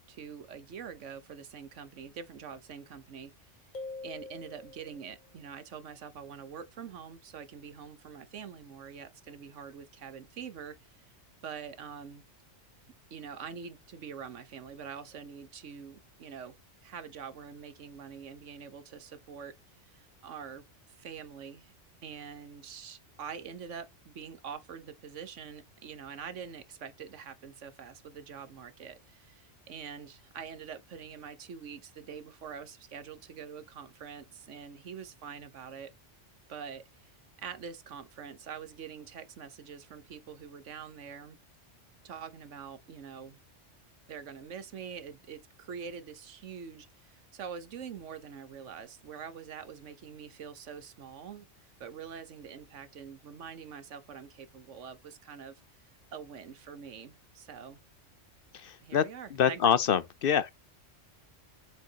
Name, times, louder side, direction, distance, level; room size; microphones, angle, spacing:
voice 1, 0.1-3.5 4.0-10.7 11.4-12.2 13.1-16.6 16.8-19.5 19.9-21.7 22.0-35.9 36.5-37.1 37.4-41.4 42.0-43.4 44.1-55.5 56.1-57.8 58.8-59.7, right 7 dB, 80° right, 1.3 m, -45 dB
sound 1, 3.7-5.2, left 3 dB, 40° left, 1.0 m, -44 dB
voice 2, 58.5-59.0 59.3-60.6, left 8 dB, 60° left, 0.7 m, -26 dB
6.9 x 4.8 x 2.8 m
omnidirectional pair, 1.2 m